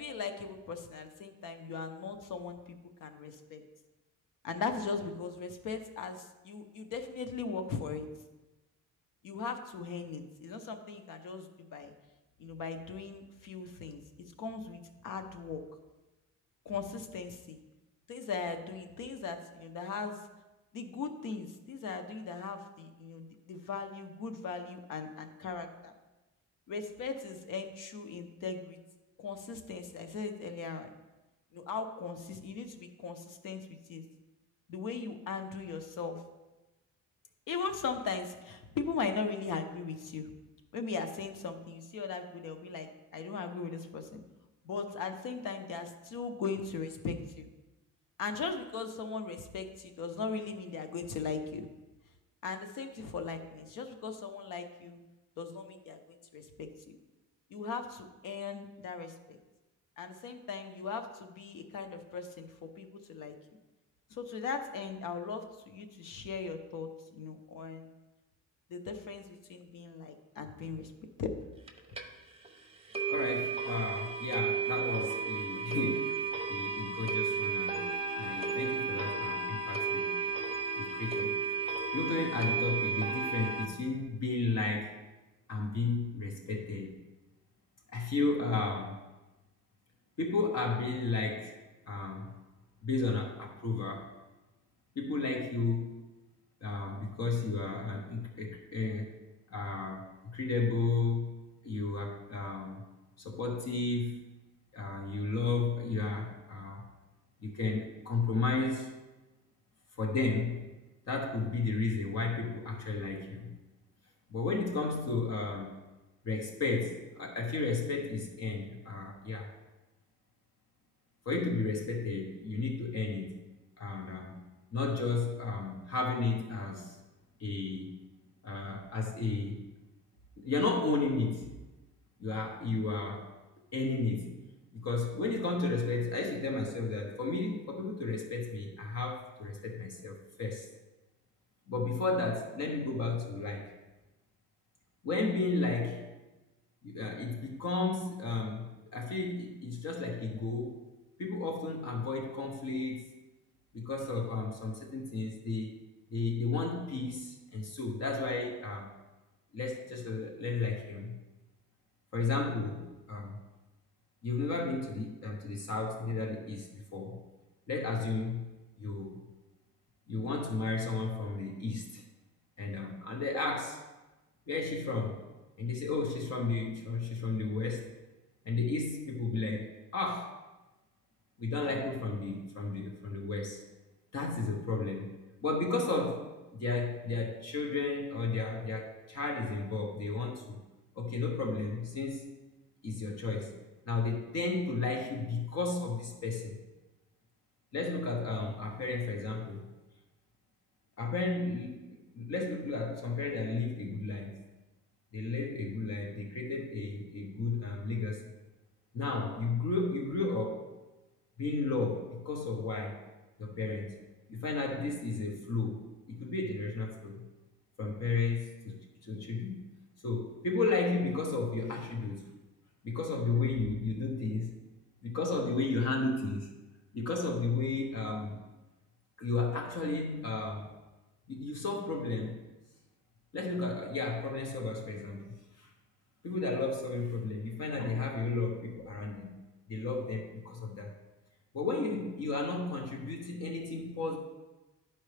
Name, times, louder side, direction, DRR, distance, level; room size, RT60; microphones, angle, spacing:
voice 1, 0.0-2.7 3.0-3.6 4.4-8.1 9.2-11.9 12.4-14.0 14.4-15.6 16.6-17.6 18.1-20.2 20.7-25.9 26.7-28.8 29.2-30.9 31.5-34.0 34.7-36.2 37.5-40.3 40.7-44.2 44.6-47.5 48.2-51.7 52.4-55.0 55.4-56.7 57.5-59.4 60.0-63.3 64.1-67.9 68.7-70.9 71.2-71.3, left 5 dB, 85° left, 7 dB, 0.8 m, -39 dB
sound 1, 71.7-71.8 72.0-72.1 72.4-72.5 72.9-83.7, right 5 dB, 20° right, 0.8 m, -33 dB
voice 2, 73.1-76.1 76.5-77.9 78.1-80.2 80.8-81.4 81.9-85.0 85.5-86.9 87.9-89.0 90.2-91.6 91.9-92.3 92.8-94.1 94.9-96.0 96.6-99.1 99.5-101.3 101.6-102.8 103.2-104.2 104.7-106.9 107.4-108.9 110.0-110.6 111.1-113.5 114.3-115.7 116.2-119.5 121.3-123.4 123.8-124.4 124.7-127.0 127.4-127.9 128.4-129.6 130.4-131.5 132.2-133.3 133.7-134.3 134.7-140.7 141.7-143.7 145.0-146.1 146.8-150.8 151.2-153.1 153.7-155.8 156.1-158.9 159.5-161.2 162.1-163.4 164.2-167.2 167.7-168.5 168.8-169.1 170.1-172.0 172.6-173.8 174.5-175.2 175.6-177.9 178.4-180.4 181.4-183.6 184.1-185.1 185.4-190.6 191.0-192.3 192.8-193.5 193.9-196.6 197.7-199.6 201.0-204.4 205.1-208.2 208.9-210.6 211.4-213.0 213.4-214.0 214.3-215.8 216.1-217.3 217.8-219.6 220.0-222.2 222.8-224.6 225.0-226.5 226.9-228.4 229.2-230.8 231.3-232.4 233.3-235.3 235.6-235.7 236.2-239.3 239.7-240.9 241.5-244.2, left 3 dB, 55° left, 2 dB, 1.0 m, -33 dB
12.0 x 4.4 x 3.3 m, 1.1 s
cardioid pair, 120°, 31 cm